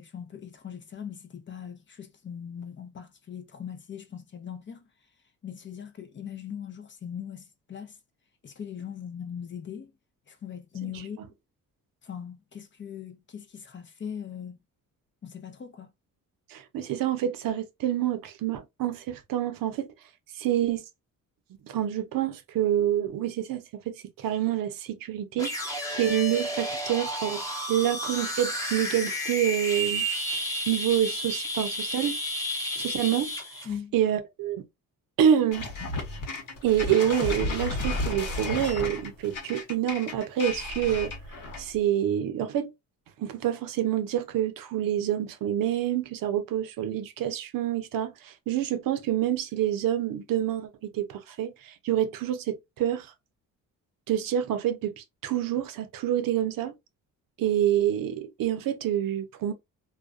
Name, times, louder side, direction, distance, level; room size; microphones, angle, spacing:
voice 1, 0.0-4.9 5.4-8.0 8.4-9.9 10.3-11.2 12.0-14.6 15.2-15.9 33.6-33.9, left 8 dB, 30° left, 0.5 m, -40 dB
voice 2, 16.5-19.9 20.4-20.8 21.6-30.1 30.3-32.1 32.8-33.3 33.9-34.6 35.2-35.7 36.6-41.1 41.6-42.7 43.2-53.1 54.1-56.7 57.4-59.5, right 10 dB, 65° right, 0.6 m, -27 dB
sound 1, 25.4-33.6, equal, 10° left, 0.9 m, -32 dB
sound 2, 35.5-41.8, left 2 dB, 60° left, 1.0 m, -33 dB
2.4 x 2.2 x 2.4 m
cardioid pair, 75°, 36 cm